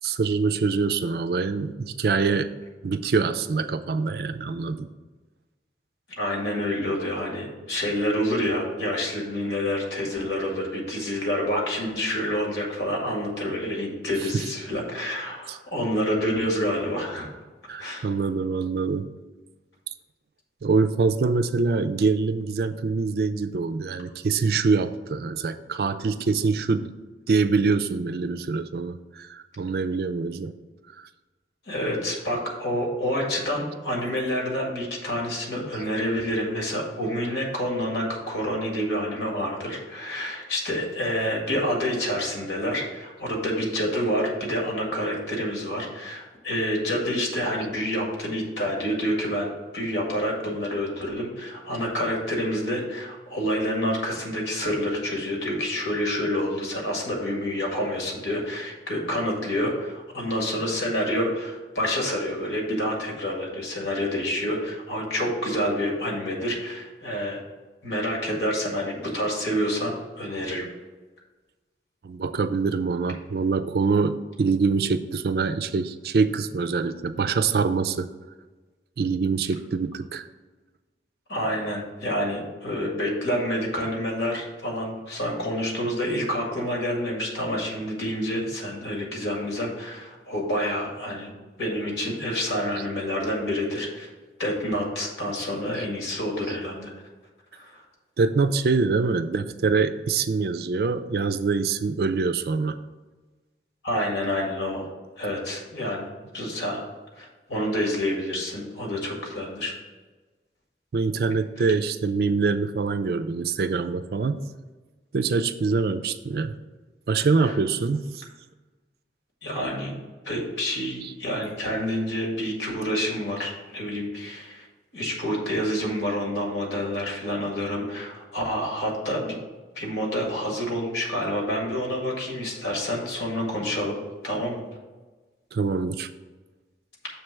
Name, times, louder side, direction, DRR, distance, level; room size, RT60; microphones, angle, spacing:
voice 1, 0.0-2.6 2.8-4.9 14.2-14.5 15.5-15.6 17.7-19.1 20.6-26.9 27.3-30.5 31.0-31.1 72.0-78.1 79.0-80.3 95.4-95.5 95.8-95.9 96.5-96.6 98.2-102.8 110.9-114.4 115.1-116.6 117.1-118.2 121.0-121.1 135.5-136.1, right 4 dB, 60° right, 11 dB, 0.4 m, -25 dB
voice 2, 6.2-17.3 17.8-18.1 31.7-67.4 67.8-70.7 81.3-91.3 91.6-94.1 94.4-96.9 97.5-97.8 103.8-104.9 105.2-106.8 107.1-109.7 111.6-111.7 117.4-117.5 119.4-119.9 120.2-124.7 124.9-129.3 129.8-134.0 134.2-134.6, equal, 85° left, 0 dB, 1.9 m, -28 dB
6.9 x 3.3 x 5.9 m, 1.3 s
head